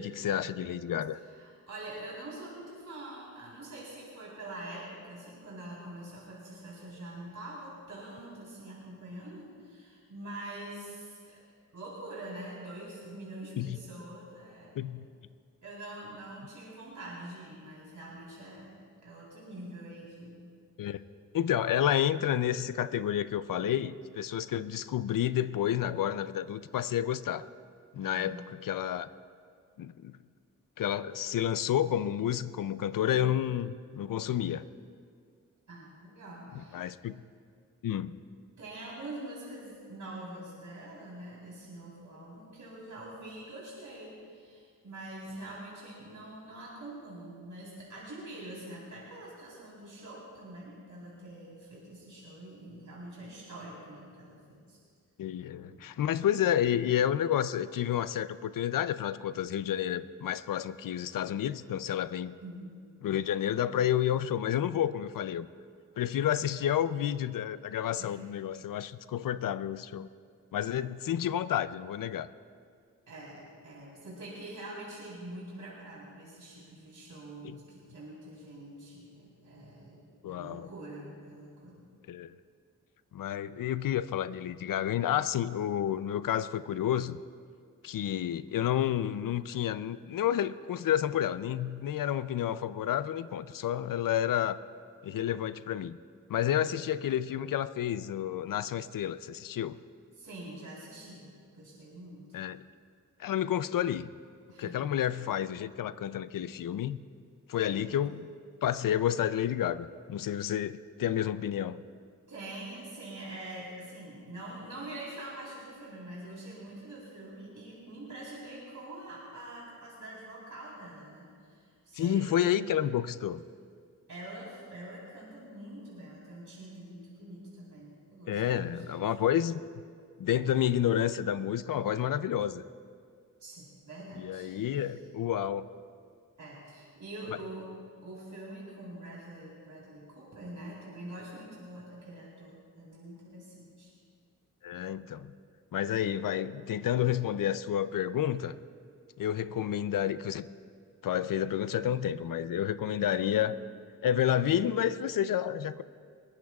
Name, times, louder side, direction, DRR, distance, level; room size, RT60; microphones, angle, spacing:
voice 1, 0.0-1.2 13.6-13.8 14.8-15.1 20.8-21.0 21.3-27.5 27.9-29.1 29.8-30.2 30.8-34.7 36.6-37.1 37.8-38.2 55.2-62.4 63.0-65.5 66.0-70.1 70.5-72.3 77.4-77.6 80.2-80.7 82.1-82.4 83.1-87.2 87.8-94.6 95.0-96.0 96.3-99.8 102.3-102.6 103.2-104.1 104.6-107.0 107.5-108.3 108.6-111.8 121.9-123.4 128.3-129.6 130.2-132.6 134.2-135.7 144.6-145.3 145.7-148.5 149.2-150.5 151.0-153.5 154.0-155.8, left 10 dB, 85° left, 14 dB, 0.5 m, -30 dB
voice 2, 1.3-11.2 11.7-14.8 15.6-18.7 19.0-20.5 28.0-28.5 35.7-36.9 38.6-54.8 55.7-55.8 62.4-62.7 68.0-68.2 73.1-81.9 100.1-101.3 101.5-102.2 104.5-104.9 107.7-107.9 112.3-122.3 124.1-129.0 133.4-135.0 136.4-137.7 138.0-143.9 153.0-153.4, right 1 dB, 65° right, -6 dB, 3.7 m, -45 dB
21.5 x 18.5 x 2.4 m, 2.1 s
cardioid pair, 75°, 32 cm